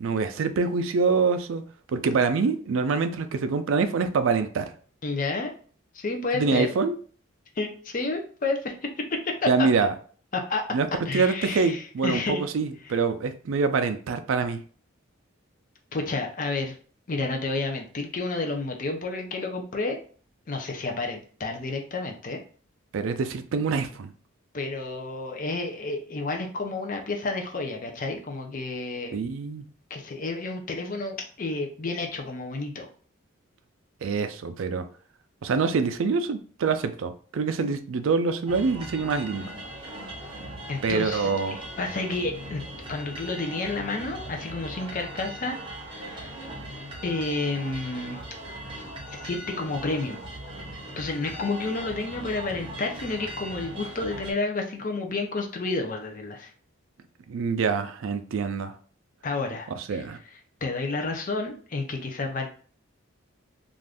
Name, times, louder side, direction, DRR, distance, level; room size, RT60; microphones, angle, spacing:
voice 1, 0.0-1.6 1.9-4.7 6.3-7.0 9.5-9.9 10.7-10.9 11.1-14.6 22.9-24.1 29.1-29.7 34.0-34.8 35.4-39.5 40.8-41.6 57.3-58.7 59.9-60.2, right 4 dB, 75° right, 9 dB, 0.4 m, -25 dB
voice 2, 5.0-5.5 5.9-6.7 7.6-8.7 9.2-9.3 9.6-9.7 10.3-10.6 11.1-12.4 12.8-13.0 15.9-16.7 17.1-20.0 20.5-22.4 24.5-29.2 29.9-32.9 40.7-41.3 41.8-42.6 42.9-45.6 45.9-46.3 47.0-48.2 49.1-50.2 51.0-56.5 59.2-60.0 60.6-62.5, left 3 dB, 40° left, 3 dB, 0.5 m, -30 dB
sound 1, 38.5-54.3, right 1 dB, 25° right, 0.6 m, -39 dB
2.6 x 2.4 x 3.4 m, 0.43 s
head